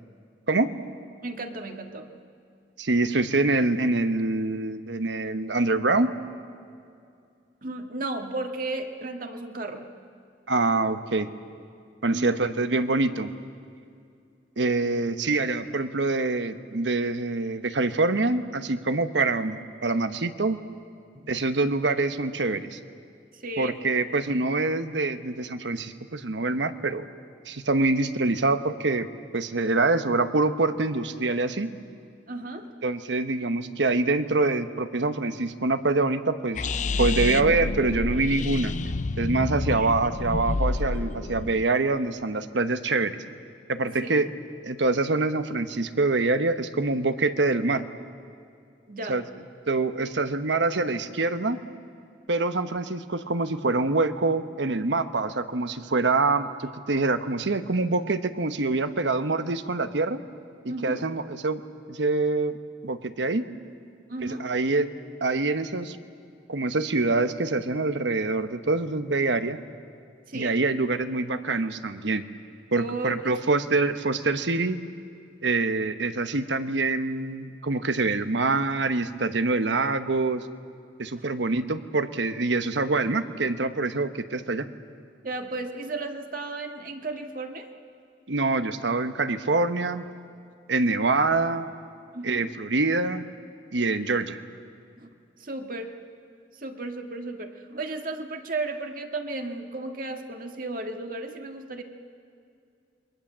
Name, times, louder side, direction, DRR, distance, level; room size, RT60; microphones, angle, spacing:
voice 1, 1.2-2.1 7.6-9.9 12.1-12.4 21.2-21.4 23.4-23.8 32.3-32.7 39.7-39.9 44.0-44.1 48.9-49.2 60.7-61.1 64.1-64.5 70.3-70.6 72.8-73.4 85.2-87.7 92.1-92.5 95.0-95.1 95.4-95.9 96.5-101.8, right 2 dB, 50° right, 4 dB, 1.8 m, -34 dB
voice 2, 2.8-6.1 10.5-11.3 12.0-13.3 14.6-20.6 21.3-22.8 23.6-27.1 27.5-29.1 29.3-31.7 32.8-36.7 37.0-38.7 39.2-43.2 43.7-44.3 44.6-47.8 49.1-49.2 49.7-51.6 52.3-60.2 60.6-61.6 61.9-62.6 62.8-63.4 64.2-64.9 65.2-66.0 66.5-69.6 70.3-72.2 72.7-74.8 75.4-80.5 81.0-84.7 88.3-90.1 90.7-91.7 92.2-93.2 93.7-94.4, right 3 dB, 85° right, 10 dB, 1.1 m, -25 dB
sound 1, 36.5-41.6, left 3 dB, 45° left, 0.6 m, -29 dB
28.5 x 23.0 x 7.5 m, 2.4 s
head